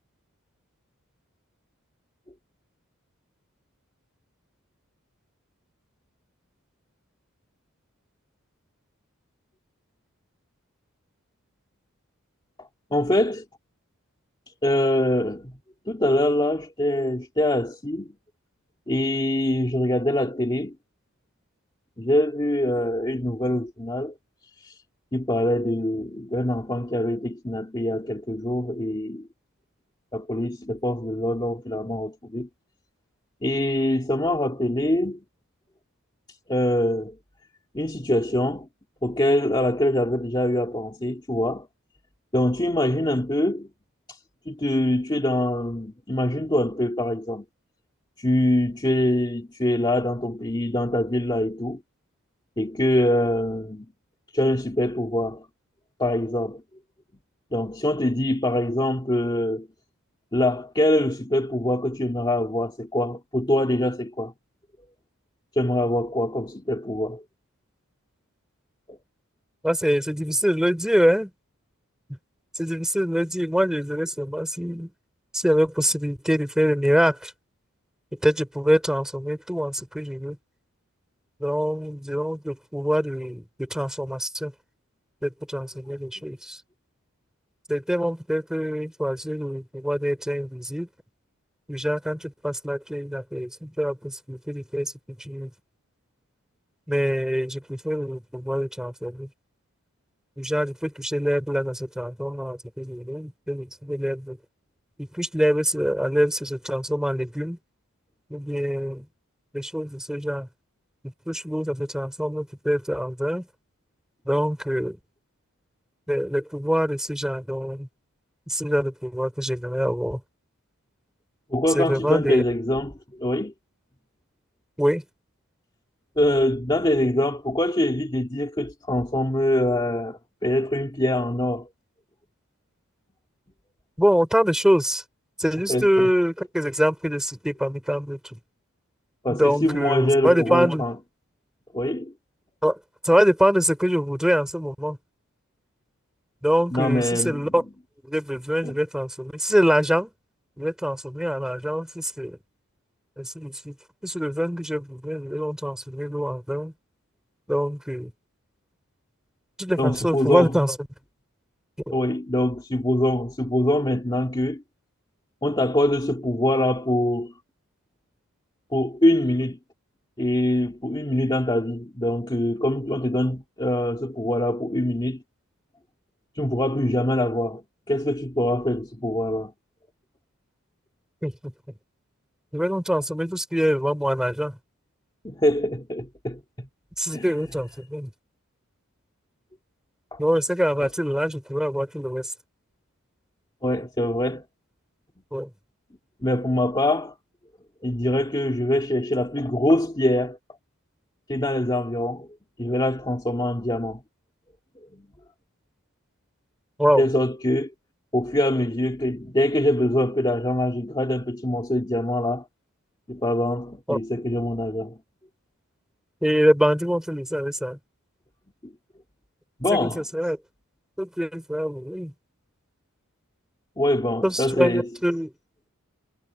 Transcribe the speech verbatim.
En fait, euh, tout à l'heure, là, j'étais, j'étais assis et je regardais la télé. J'ai vu euh, une nouvelle au journal qui parlait de, d'un enfant qui avait été kidnappé il y a quelques jours et la police, les forces de l'ordre l'ont finalement retrouvé. Et ça m'a rappelé euh, une situation auquel, à laquelle j'avais déjà eu à penser, tu vois. Donc, tu imagines un peu, tu te, tu es dans, imagine-toi un peu, par exemple. Tu, tu es, tu es là dans ton pays, dans ta ville là et tout, et que euh, tu as un super pouvoir, par exemple. Donc, si on te dit, par exemple, euh, là, quel est le super pouvoir que tu aimerais avoir? C'est quoi? Pour toi, déjà, c'est quoi? Tu aimerais avoir quoi comme super pouvoir? Ouais, c'est c'est difficile de le dire, hein. C'est difficile de le dire. Moi, je dirais seulement si, s'il y avait possibilité de faire un miracle, peut-être je pourrais transformer tout en ce que je veux. Donc, disons, le pouvoir de, de transformation, peut-être pour transformer les choses. Certains vont peut-être choisir le pouvoir d'être invisible. Déjà, quand tu passes là, tu es inaperçu, tu as la possibilité de faire ce que tu veux. Mais je préfère le pouvoir de transformer. Déjà, je peux toucher l'herbe là, ça se transforme en ce que je veux. Je peux utiliser l'herbe. Il touche l'herbe, se- à l'herbe, ça se transforme en légumes. Ou bien des choses de ce genre. Il touche l'eau, ça se transforme peut-être en vin. Donc, euh, les, les pouvoirs de ce genre, donc, ce genre de pouvoir que j'aimerais avoir. Pourquoi C'est quand tu vraiment donnes des des... exemples, oui, Oui. Euh, dans des exemples, pourquoi tu évites de dire que tu transformes euh, peut-être une pierre en or? Bon, autant de choses. C'est juste euh, quelques exemples que de citer parmi tant d'autres. Parce que si Donc, moi euh, ça j'ai va le pouvoir de dépendre, trans... Oui, ça va ça va dépendre de ce que je voudrais en ce moment. Donc, non euh, si mais c'est l'or que j'ai besoin, je vais transformer. Si c'est l'argent, je vais transformer en argent. Si c'est ainsi de suite. Si c'est le vin que j'ai besoin, je vais donc transformer l'eau en vin. Donc, euh, de toutes les donc façons, il faut supposons, transformer. oui, donc supposons, supposons maintenant que on t'accorde ce pouvoir-là pour, pour une minute et pour une minute dans ta vie. Donc, euh, comme on te donne euh, ce pouvoir-là pour une minute, tu ne pourras plus jamais l'avoir. Qu'est-ce que tu pourras faire de ce pouvoir-là? Je vais donc transformer tout ce qui est vraiment en argent. C'est ce que je vais transformer. Donc, je sais qu'à partir de là, je pourrais avoir tout le reste. Oui, c'est vrai. Ouais. Mais pour ma part, je dirais que je vais chercher la plus grosse pierre qui est dans les environs. Je vais la transformer en diamant. De telle Wow. sorte que, au fur et à mesure que dès que j'ai besoin un peu d'argent, là, je gratte un petit morceau de diamant là, je peux vendre Wow. et c'est que j'ai mon argent. Et les bandits vont te laisser avec ça. C'est que ce Bon, serait tout bien faire, oui. ouais, bon, Sauf si ça tu vas c'est. mettre,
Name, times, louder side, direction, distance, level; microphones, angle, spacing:
voice 1, 12.6-13.4 14.6-15.5 15.9-18.2 18.9-20.8 22.0-24.2 24.6-24.8 25.1-29.3 30.1-32.5 33.4-35.2 36.5-37.2 37.7-38.7 39.0-41.7 42.3-43.7 44.1-44.2 44.5-47.5 48.2-51.8 52.6-53.9 54.3-55.5 56.0-56.6 57.5-59.7 60.3-64.3 65.5-67.2 68.9-69.0 121.5-123.5 126.2-131.7 135.7-136.1 139.2-141.0 141.7-142.1 146.7-147.6 148.6-148.8 159.8-160.6 161.9-164.6 165.4-167.3 168.7-169.6 170.2-175.2 176.4-179.5 185.2-186.7 187.1-187.3 190.1-190.2 190.8-190.9 193.6-194.4 196.2-197.1 197.8-200.4 201.3-202.3 202.6-204.0 204.9-205.1 207.0-207.7 208.1-212.5 213.1-215.0 219.6-220.1 223.8-224.9, left 1 dB, 20° left, 2.0 m, -24 dB
voice 2, 69.6-71.3 72.1-72.2 72.5-74.9 75.3-77.3 78.1-80.4 81.4-84.5 85.2-86.6 87.7-90.9 91.7-94.9 95.2-95.5 96.9-99.3 100.4-104.4 105.0-107.6 108.3-109.1 109.5-110.5 111.3-113.5 114.2-115.0 116.1-117.9 118.5-120.2 121.7-122.4 124.8-125.0 134.0-135.0 135.4-138.4 139.3-140.8 142.6-142.8 143.0-145.0 146.4-147.6 148.0-150.1 150.6-152.4 153.2-153.7 154.0-156.7 157.5-158.1 159.6-160.8 161.9-162.0 181.2-181.5 182.5-184.6 187.0-188.1 190.2-192.3 195.3-195.5 206.8-207.0 213.9-214.0 216.2-217.8 219.7-220.4 221.0-222.1 224.2-225.3, equal, 5° right, 5.0 m, -24 dB
head